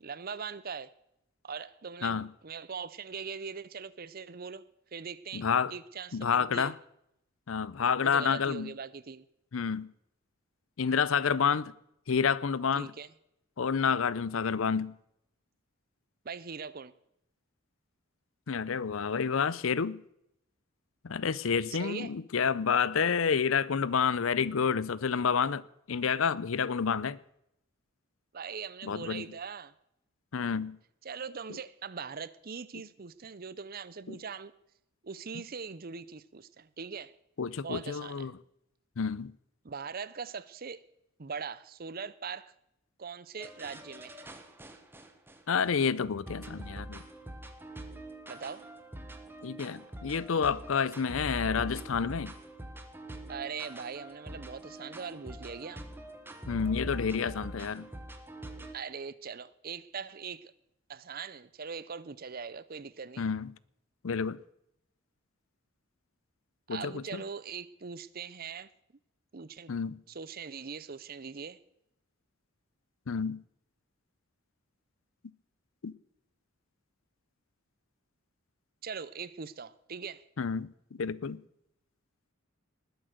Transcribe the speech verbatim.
लंबा बांध का है। और तुमने हाँ मेरे को ऑप्शन क्या क्या दिए थे, चलो फिर से बोलो, फिर देखते हैं, भाग एक चांस तो गलत भागड़ा, दिया। हाँ वो भागड़ा तो गलत नागल, ही हो गया बाकी तीन। हम्म, इंदिरा सागर बांध, हीराकुंड बांध ठीक है और नागार्जुन सागर बांध। भाई, हीरा कुंड। अरे वाह भाई वाह शेरू, अरे शेर सिंह, सही है। क्या बात है। हीराकुंड बांध, वेरी गुड, सबसे लंबा बांध इंडिया का हीराकुंड बांध है। भाई हमने बहुत बोला ही बढ़िया। था। हम्म। चलो तुमसे अब भारत की चीज पूछते हैं, जो तुमने हमसे पूछा हम उसी से एक जुड़ी चीज पूछते हैं, ठीक है। पूछो बहुत पूछो। आसान है। हम्म। भारत का सबसे बड़ा सोलर पार्क कौन से राज्य में है? अरे ये तो बहुत ही आसान है यार। बताओ। ठीक है, ये तो आपका इसमें है राजस्थान में। अरे भाई, हमने मतलब बहुत आसान सवाल पूछ लिया क्या? हम्म, ये तो ढेर ही आसान था यार। अरे चलो, एक टफ एक आसान, चलो एक और पूछा जाएगा, कोई दिक्कत नहीं। हम्म, बिल्कुल। पूछो अब पूछो। चलो एक पूछते हैं, पूछें, हम्म। सोचने दीजिए सोचने दीजिए। हम्म। चलो एक पूछता हूँ, ठीक है। हम्म, बिल्कुल।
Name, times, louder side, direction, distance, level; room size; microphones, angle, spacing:
voice 1, 0.0-0.9 1.4-4.6 4.9-6.7 8.0-9.2 12.8-13.1 16.2-16.9 21.7-22.1 28.3-29.7 31.0-34.5 35.0-37.1 37.6-38.3 39.6-40.8 41.2-42.5 43.0-44.3 48.3-48.6 53.3-55.8 58.7-60.5 60.9-63.3 66.7-68.7 69.3-69.7 70.1-71.6 78.8-80.2, right 5 dB, 45° right, 0.7 m, -41 dB
voice 2, 5.3-5.7 6.1-6.7 7.5-8.7 9.5-9.9 10.8-11.7 12.1-12.9 13.6-14.9 18.5-20.0 21.0-27.2 28.8-29.2 30.3-30.8 34.1-34.2 37.4-38.3 39.0-39.3 45.5-47.0 49.4-52.3 56.5-57.9 63.2-63.5 64.0-64.4 66.7-67.2 69.7-70.0 73.1-73.4 75.8-75.9 80.4-80.7 81.0-81.4, left 6 dB, 75° left, 0.6 m, -29 dB
sound 1, 43.4-45.7 46.3-58.7, right 1 dB, 10° right, 1.2 m, -44 dB
20.0 x 7.9 x 6.5 m
head